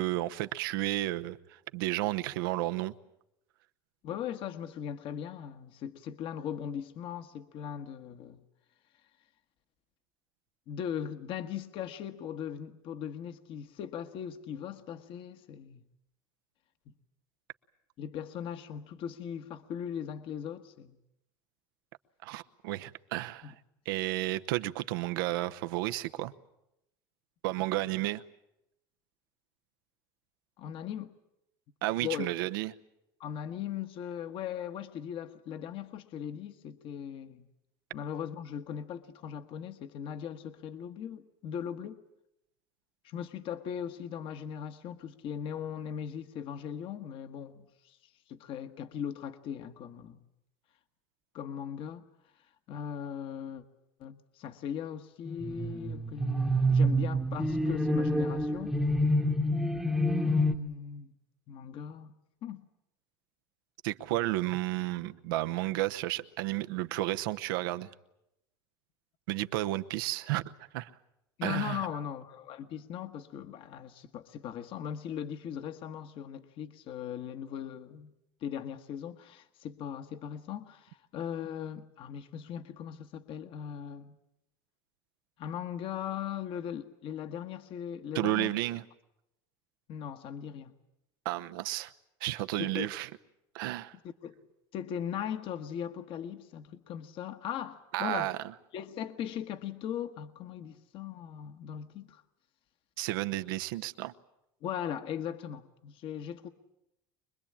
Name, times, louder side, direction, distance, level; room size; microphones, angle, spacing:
voice 1, 0.0-2.9 22.2-23.5 23.9-26.3 27.4-28.2 31.8-32.7 63.8-67.9 69.3-70.4 70.7-70.9 71.4-71.9 88.1-88.8 91.2-91.9 92.2-93.1 93.5-94.0 97.9-98.4 103.0-104.1, right 16 dB, 90° right, 0.9 m, -32 dB
voice 2, 4.0-8.4 10.7-15.8 18.0-21.0 23.4-23.5 30.6-31.1 32.0-32.3 33.2-37.5 37.9-42.0 43.0-50.2 51.3-52.0 52.7-53.6 54.0-58.8 60.2-61.1 61.5-62.1 62.4-62.6 71.4-78.1 78.4-84.2 85.4-88.5 89.9-90.7 92.6-92.9 94.2-94.4 94.7-98.3 98.7-102.2 104.6-106.5, left 9 dB, 50° left, 1.4 m, -39 dB
sound 1, 55.3-60.5, equal, ahead, 1.1 m, -27 dB
25.0 x 21.5 x 8.7 m
supercardioid pair, 130°, 11 cm